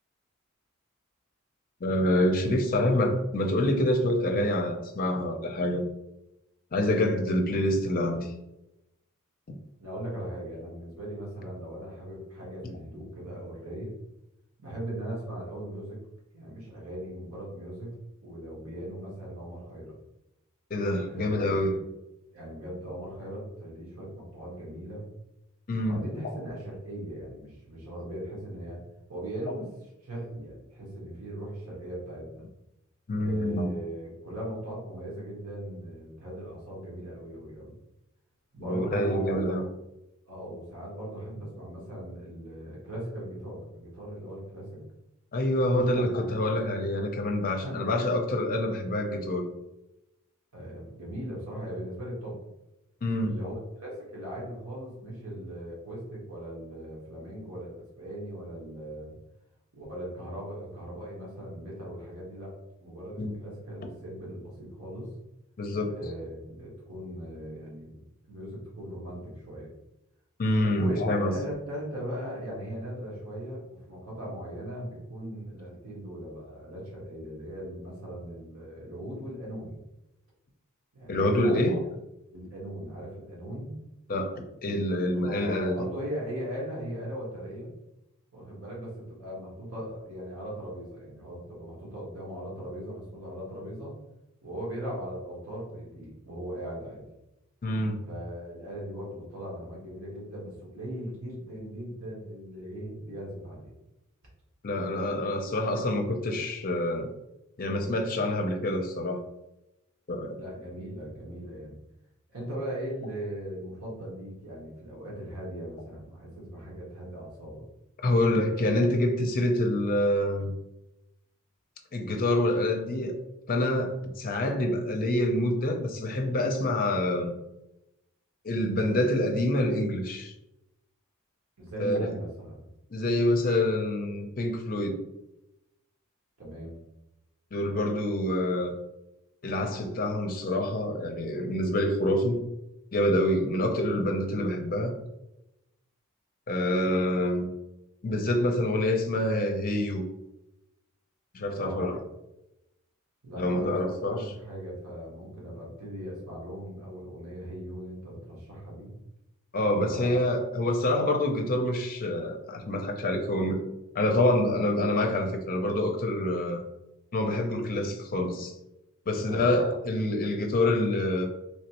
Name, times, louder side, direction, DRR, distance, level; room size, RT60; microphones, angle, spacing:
voice 1, 1.8-5.8 6.7-8.3 9.5-9.6 20.7-21.8 25.7-26.0 33.1-33.7 38.6-39.6 45.3-49.5 53.0-53.4 63.2-63.3 65.6-66.0 70.4-71.4 81.1-81.8 84.1-84.3 84.6-85.9 97.6-98.0 104.6-107.1 107.6-109.2 110.1-110.4 118.0-120.5 121.9-123.1 123.5-127.3 128.4-130.3 131.8-132.1 132.9-135.0 137.5-138.7 139.4-142.4 142.9-144.9 146.5-147.5 148.0-150.0 151.3-152.0 153.4-154.3 159.5-163.6 163.9-166.6 167.1-168.5 169.1-171.3, left 1 dB, 40° left, 4 dB, 0.5 m, -26 dB
voice 2, 9.8-13.9 14.6-16.0 16.3-17.9 18.2-19.9 21.0-21.9 22.3-25.1 25.8-28.8 29.1-29.7 30.0-32.4 33.1-37.7 38.5-39.6 40.3-44.8 45.7-47.0 47.5-47.8 50.5-52.4 53.1-59.1 59.8-65.1 65.9-69.7 70.6-79.8 80.9-81.6 82.3-83.8 85.1-87.7 88.3-93.9 94.4-97.0 98.1-103.7 110.4-111.8 112.3-117.6 131.6-132.6 136.4-136.8 151.5-151.9 153.2-158.9 159.7-160.0 169.2-169.5, right 1 dB, 80° right, -4 dB, 1.4 m, -39 dB
3.2 x 3.1 x 2.9 m, 0.91 s
head